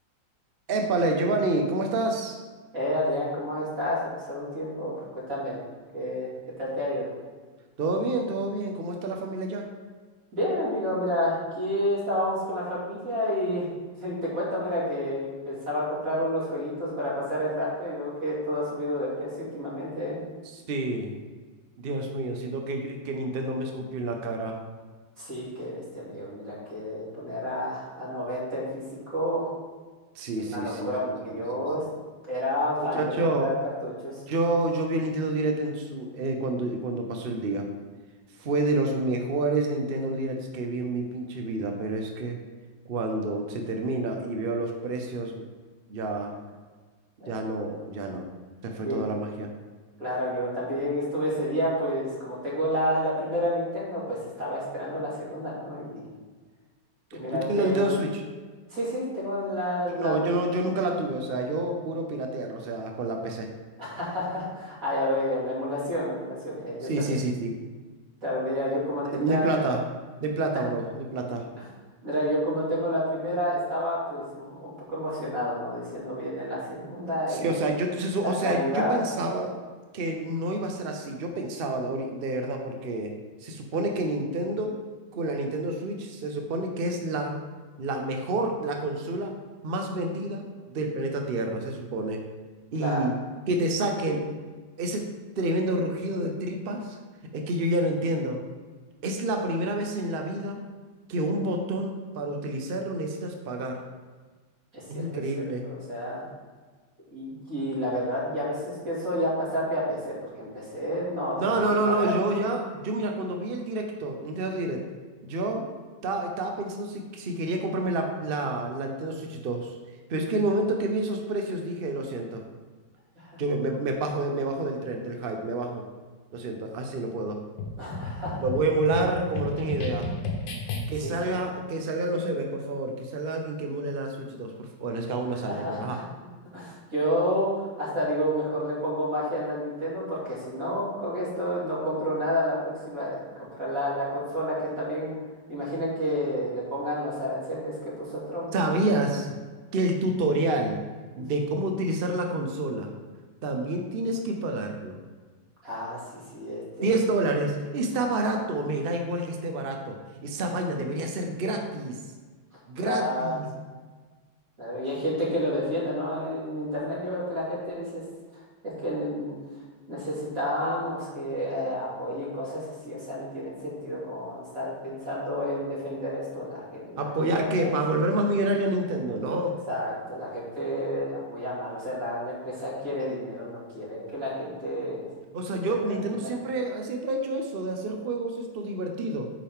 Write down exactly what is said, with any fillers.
Épale, Giovanni, ¿cómo estás? Eh, Adrián, ¿cómo estás? Hace un tiempo, cuéntame, ¿qué, qué tal te ha ido? ¿Todo bien? ¿Todo bien? ¿Cómo está la familia ya? Bien, amigo, mira, aquí estábamos con la familia y te cuento, mira, que pensaba comprar unos jueguitos para pasar el rato y veo que todo ha subido de precio últimamente, ¿eh? Sí, Dios mío, siento que, que Nintendo me escupió en la cara. Sí, que este amigo, mira, que poner a, a noventa el físico Sí, es una sí, sí, locura porque sí, sí, yo es- sí. era fan de comprar Muchacho, cartuchos. yo, yo vi el Nintendo Direct en su, eh, cuando, cuando pasó el día. Fue de los mejores Nintendo Directs que vi en mi pinche vida, pero es que cuando se termina y veo los precios, ya, ya no, ya no. Se fue toda la magia. Claro, yo también estuve ese día, pues como tengo la, la primera Nintendo, pues estaba esperando la segunda, ¿no? Y, y ¿Tú mira tienes Nintendo que, Switch? sí, sí, tengo la, la No, yo, no- yo nunca la tuve, o sea, yo puro piratear, o sea, con la P C. Ah, ya veo, la emulación, la emulación, eh, yo Sí, sí, también. sí, sí. Claro, mira, yo como De, de tenía, plata, de plata, bro, de plata. mira, yo como tengo la primera, estaba pues como un poco emocionado, ¿no? Diciendo viene la segunda Sí, o y sea, yo, entonces, o la sea, yo calidad. pensaba que no iba a ser así, yo pensaba de, ori- de verdad, porque se supone que Nintendo, con la Nintendo Switch, se supone que es la, la mejor, la consola más vendida del planeta Tierra, se supone. Claro. Y que te saquen ese tremendo rugido de tripas, es que yo ya no entiendo. Es la primera vez en la vida que un botón para utilizarlo necesitas pagar. Es Es cierto, es cierto. increíble. O sea, y, y la verdad, ya a veces pienso ya pasarme a P C, porque en P C no No, tienes no, que no, no, pagar. yo ya, yo mira, cuando vi el directo, Nintendo Direct, yo ta- estaba pensando si, si quería comprarme la, la, la Nintendo Switch dos, pero es que el momento que vi esos precios dije, lo siento, yo me, me, me bajo, de- me bajo del tren, del hype, me bajo, lo siento, así no puedo. Lo voy a emular como no tengo idea. Que Sí, salga, que salga, no se ve, por favor, que salga alguien que emule la Switch dos, por favor. Bueno, es que aún no sale, pero ajá. yo hasta digo, mejor le pongo magia a la Nintendo porque si no, con esto no compro nada la próxima de comprar la, la consola que también, imagina que le pongan los aranceles que puso Trump. ¿Sabías que el tutorial de cómo utilizar la consola también tienes que pagarlo? Ah, sí, sí, este, Diez dólares. Está barato. Me da igual que esté barato. Esa vaina debería ser gratis. Gratis. claro, claro, y hay gente que lo defiende, ¿no? En internet yo veo que la gente dice es, es que ne- necesitamos que eh, apoyen cosas así, o sea, no tiene sentido como estar pensando en defender esto, la gente, la ¿Apoyar qué? ¿Para gente. volver más millonario a Nintendo? No. Exacto, la gente apoya mal, o sea, la, la empresa quiere dinero, no quiere que la gente O sea, yo, Nintendo entretenga. siempre, siempre ha hecho eso, de hacer juegos esto divertido.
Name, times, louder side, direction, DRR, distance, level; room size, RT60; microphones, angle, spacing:
voice 1, 0.7-2.3 7.8-9.7 20.7-21.1 21.8-24.6 30.2-31.1 31.5-31.6 32.8-33.5 34.3-37.7 38.4-42.4 42.9-45.4 45.9-46.3 47.3-48.3 48.6-49.5 57.3-58.1 60.0-63.5 66.8-67.6 69.1-69.8 70.2-71.5 77.3-78.6 78.9-79.6 79.9-83.1 83.4-84.8 85.1-87.4 87.8-89.3 89.6-92.2 92.7-93.1 93.5-94.3 94.8-95.0 95.4-97.0 97.3-98.4 99.0-100.6 101.1-103.8 104.9-105.7 111.4-114.8 115.2-115.7 116.0-119.7 120.1-122.4 123.4-125.8 126.3-127.4 128.4-130.1 130.9-136.0 148.5-149.3 149.7-150.8 151.2-152.9 153.4-155.0 156.8-160.0 160.2-162.0 162.7-163.5 177.0-179.6 185.3-189.3, right 2 dB, 70° right, 3 dB, 0.5 m, -28 dB
voice 2, 2.7-5.6 5.9-6.3 6.6-7.1 10.3-13.7 14.0-20.2 25.2-28.8 29.1-29.5 30.5-31.8 32.3-33.5 33.8-34.2 47.2-47.3 48.8-49.0 50.0-56.1 57.1-57.9 58.7-60.3 63.8-67.2 68.2-69.6 72.0-77.6 78.2-79.1 92.8-93.1 104.7-106.2 107.1-111.6 111.9-112.1 123.2-123.4 127.8-128.4 131.0-131.4 135.4-136.1 136.5-145.1 145.5-148.6 149.1-149.2 155.6-157.0 162.8-163.4 164.6-168.0 168.6-169.3 169.9-177.7 179.7-185.1 185.9-186.2, equal, 45° right, -7 dB, 3.0 m, -30 dB
sound 1, 127.6-131.2, left 2 dB, 75° left, 1.6 m, -33 dB
8.8 x 5.1 x 3.7 m, 1.4 s
omnidirectional pair, 2.1 m